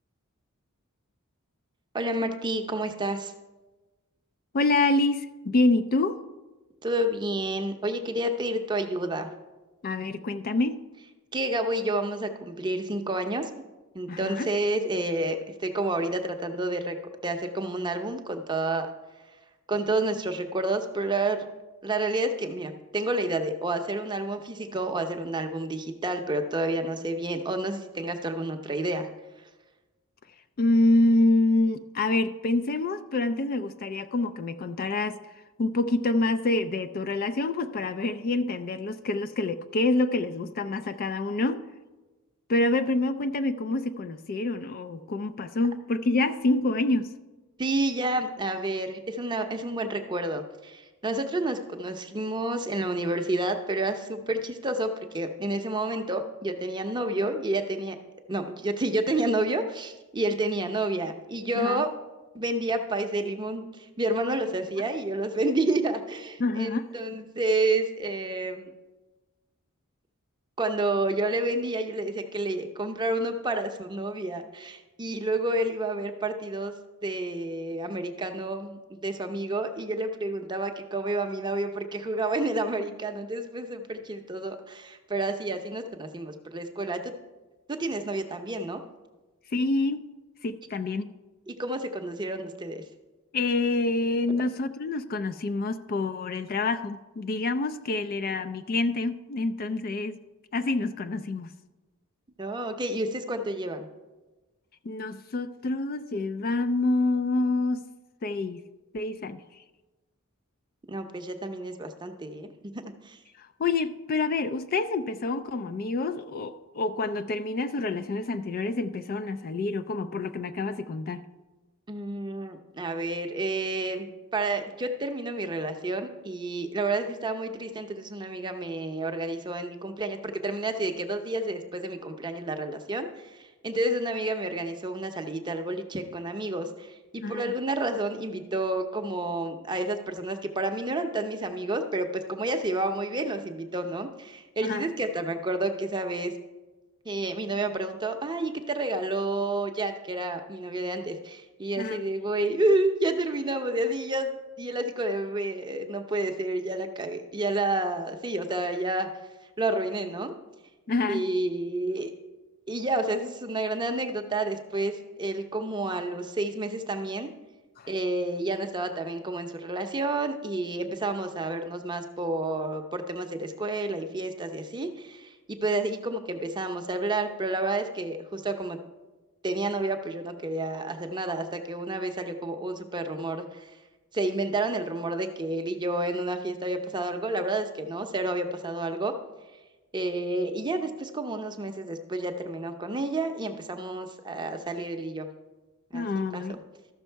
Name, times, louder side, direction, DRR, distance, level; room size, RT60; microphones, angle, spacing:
voice 1, 1.9-3.3 6.8-9.3 11.3-13.5 13.9-17.0 17.2-18.9 19.7-21.5 21.8-29.1 47.6-58.0 58.3-61.9 62.3-68.7 70.6-76.7 77.0-87.1 87.7-88.8 91.5-92.8 102.4-103.9 110.9-112.7 113.0-113.2 121.9-146.3 147.1-159.1 159.6-160.3 161.1-162.1 162.7-167.3 167.9-178.8 179.4-183.7 184.1-189.1 189.9-195.3 195.9-196.1 196.3-196.6, right 2 dB, 20° right, 5 dB, 0.6 m, -30 dB
voice 2, 4.5-6.2 9.8-10.8 14.1-14.5 30.6-35.2 35.6-41.7 42.5-47.1 61.6-61.8 66.4-66.8 89.5-90.0 90.4-91.1 93.3-100.2 100.5-101.5 104.8-107.8 108.2-108.6 108.9-109.4 113.4-121.2 137.2-137.5 144.6-144.9 151.8-152.0 160.9-161.2 167.8-167.9 195.9-196.6, left 2 dB, 40° left, 11 dB, 0.4 m, -27 dB
13.5 x 6.2 x 4.5 m, 1.2 s
head